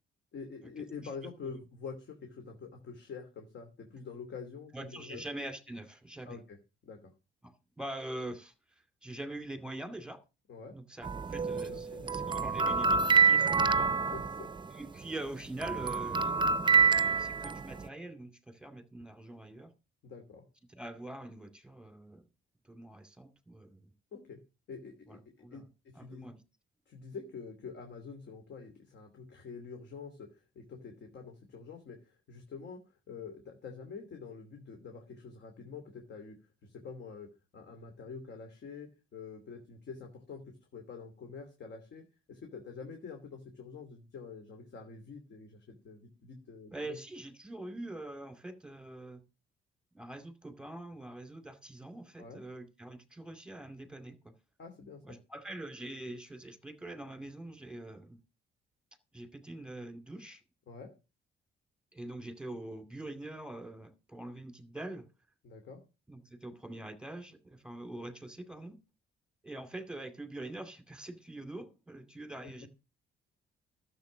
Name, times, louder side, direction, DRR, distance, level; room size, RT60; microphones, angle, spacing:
voice 1, 0.3-5.2 6.3-6.6 6.8-7.1 10.5-10.8 11.7-12.1 13.3-13.5 14.1-14.5 20.0-20.5 24.1-24.4 24.7-26.3 26.9-47.0 52.2-52.4 54.6-55.2 60.7-60.9 65.4-65.8 72.4-72.7, left 5 dB, 60° left, 4 dB, 2.8 m, -46 dB
voice 2, 4.7-6.4 7.4-8.5 9.0-10.2 10.7-13.9 14.8-16.4 17.2-19.7 20.7-22.3 22.7-23.9 25.1-25.7 26.0-26.4 46.7-49.2 49.9-54.3 55.0-58.2 59.1-60.4 61.9-65.1 66.1-68.8 69.4-72.7, right 1 dB, 5° right, 9 dB, 2.3 m, -44 dB
sound 1, 11.0-15.0 15.4-17.9, right 5 dB, 25° right, 0.6 m, -27 dB
12.5 x 7.4 x 6.3 m, 0.30 s
cardioid pair, 90°, 20 cm